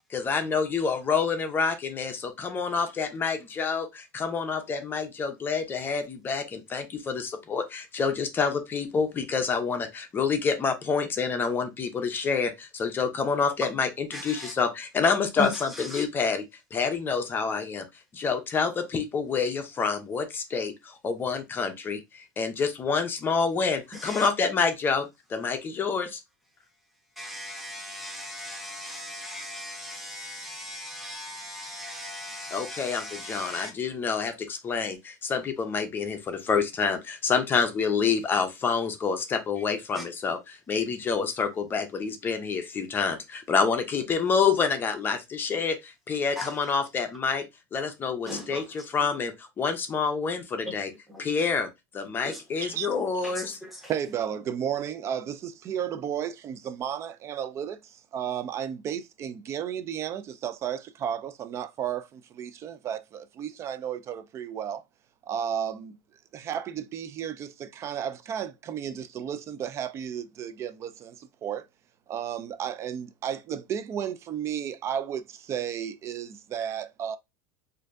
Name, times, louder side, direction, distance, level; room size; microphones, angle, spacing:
voice 1, 0.1-16.4 16.7-17.9 18.1-26.2 32.5-47.4 47.7-50.9 51.2-51.7 51.9-53.6, left 5 dB, 20° left, 0.6 m, -28 dB
voice 2, 14.1-14.5 15.4-16.0 23.9-24.3 27.2-33.7 39.9-40.0 46.4-46.5 48.3-48.6 51.1-51.2 52.2-52.4 53.2-53.9, left 1 dB, ahead, 1.1 m, -38 dB
voice 3, 53.9-64.8 65.2-66.0 66.3-71.7 72.1-77.2, right 9 dB, 30° right, 0.3 m, -33 dB
4.2 x 2.6 x 2.5 m
supercardioid pair, 155°, 10 cm